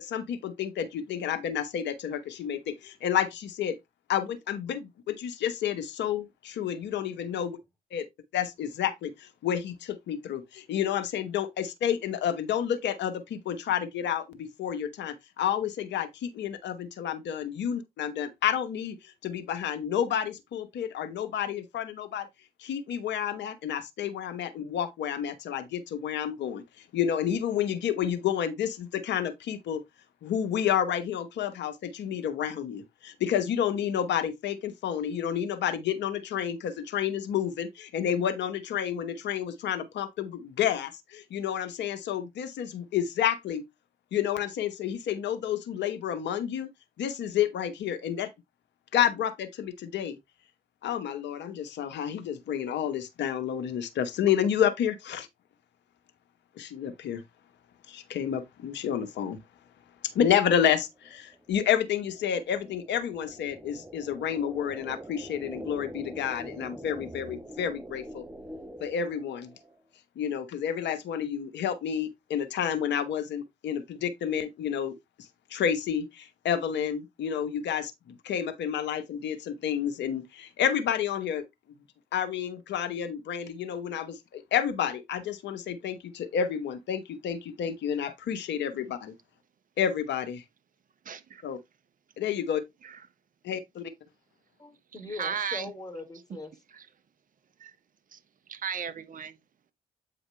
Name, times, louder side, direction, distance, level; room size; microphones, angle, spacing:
voice 1, 0.0-3.8 4.1-4.8 5.2-7.5 7.9-8.0 8.3-19.0 19.2-22.3 22.6-26.6 26.9-29.8 30.2-43.6 44.1-46.7 47.0-48.3 48.9-50.2 50.8-55.3 56.6-57.2 57.9-59.4 60.0-68.2 68.8-69.5 70.2-74.9 75.5-77.9 78.2-81.4 82.1-89.1 89.8-90.4 91.4-91.6 92.2-92.6 93.4-93.9, left 9 dB, 60° left, 1.2 m, -30 dB
scifi starship, 60.9-69.8, right 1 dB, 10° right, 1.3 m, -44 dB
voice 2, 91.0-91.4 92.8-93.0 95.1-95.7 96.7-96.9 97.6-97.7 98.1-98.2 98.5-99.3, right 7 dB, 45° right, 1.0 m, -35 dB
voice 3, 94.6-96.5, left 2 dB, 20° left, 2.9 m, -41 dB
8.5 x 4.9 x 3.2 m
hypercardioid pair, 45°, 20 cm